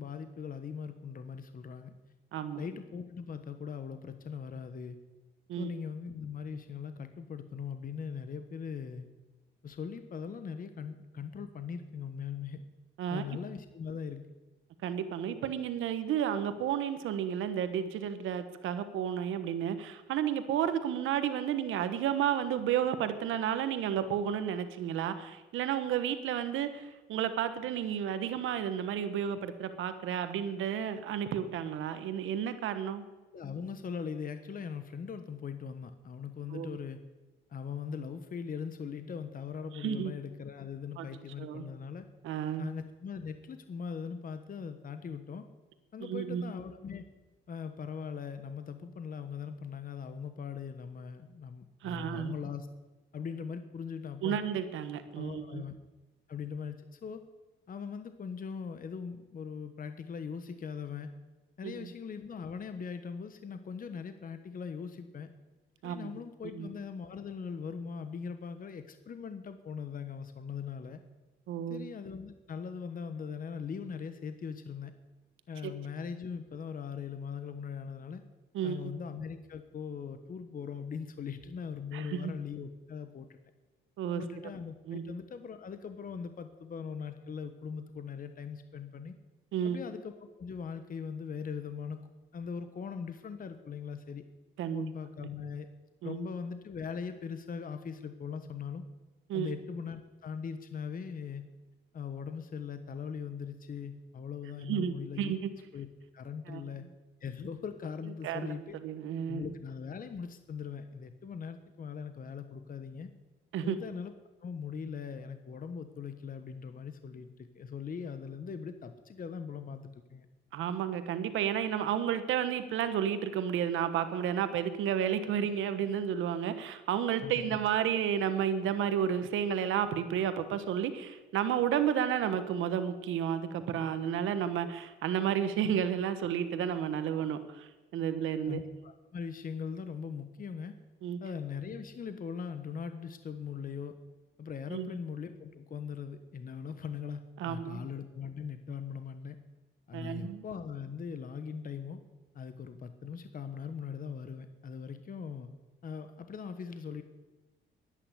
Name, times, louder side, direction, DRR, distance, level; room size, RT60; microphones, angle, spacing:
voice 1, 0.0-1.9 2.6-5.0 5.6-9.1 9.6-12.6 13.1-14.2 33.3-37.0 37.5-42.1 42.6-45.5 45.9-47.0 47.5-52.7 53.1-54.4 55.1-55.8 56.3-57.2 57.7-61.1 61.6-65.3 65.8-71.0 71.7-74.9 75.5-78.2 78.6-83.4 84.1-89.1 89.6-92.1 92.3-94.2 94.7-95.7 96.0-98.8 99.3-101.4 101.9-105.3 105.7-105.9 106.1-106.8 107.2-108.8 109.3-113.1 113.6-114.1 114.4-120.3 127.2-127.6 138.5-140.8 141.2-143.9 144.4-149.4 149.9-152.0 152.3-155.5 155.8-157.0, left 6 dB, 45° left, 9 dB, 1.2 m, -40 dB
voice 2, 2.3-2.6 5.5-5.7 13.0-13.2 14.8-33.0 36.5-36.7 39.7-40.1 41.0-41.1 41.4-41.6 42.2-42.7 46.0-46.5 51.8-52.4 54.2-55.6 61.6-61.9 65.8-66.1 66.5-66.7 71.5-71.8 75.6-75.7 78.5-79.0 81.9-82.3 84.0-84.2 84.9-85.0 89.5-89.8 94.6-94.9 95.2-95.3 96.0-96.2 99.3-99.6 104.7-105.5 106.5-106.6 108.2-108.5 108.8-109.4 113.5-113.8 120.5-138.6 141.0-141.2 144.7-144.9 147.4-147.8 149.9-150.4, right 9 dB, 85° right, 10 dB, 1.3 m, -32 dB
11.0 x 9.9 x 9.8 m, 1.2 s
cardioid pair, 90°, 20 cm